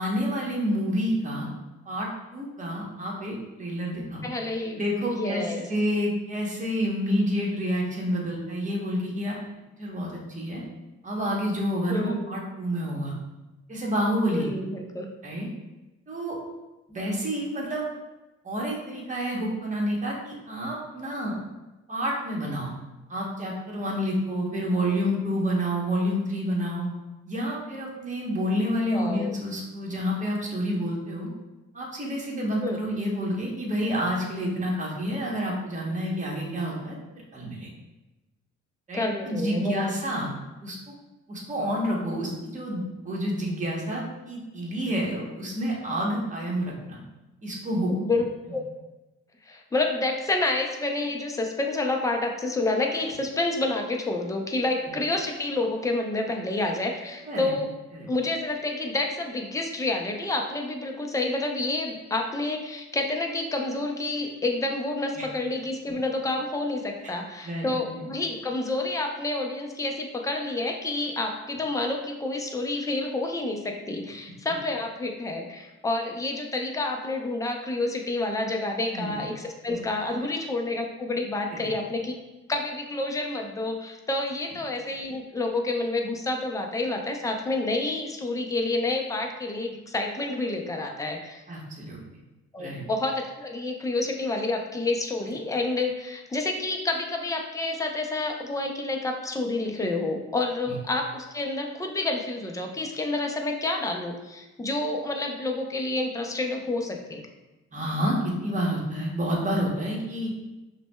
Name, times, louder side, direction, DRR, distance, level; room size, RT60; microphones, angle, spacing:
voice 1, 0.0-1.5 1.9-4.3 4.8-9.4 9.8-10.6 11.0-13.1 13.7-14.5 15.2-15.5 16.1-16.4 16.9-17.8 18.4-21.3 21.9-22.7 23.1-26.9 27.3-31.3 31.7-37.0 37.3-37.7 38.9-40.3 40.6-40.8 41.3-47.0 47.4-47.9 57.3-57.5 57.9-58.1 65.2-65.3 67.4-68.0 78.9-79.2 79.7-79.8 81.5-81.6 91.5-92.0 92.6-92.8 100.7-100.8 107.7-110.3, equal, 25° right, -3 dB, 1.0 m, -29 dB
voice 2, 4.2-4.8 5.1-5.7 11.9-12.3 14.3-15.1 28.8-29.3 32.6-32.8 38.9-39.9 47.9-48.6 49.5-57.7 58.1-82.1 82.5-91.4 92.5-107.2, left 2 dB, 10° left, 3 dB, 0.5 m, -29 dB
5.7 x 2.2 x 2.2 m, 1.1 s
cardioid pair, 90°, 30 cm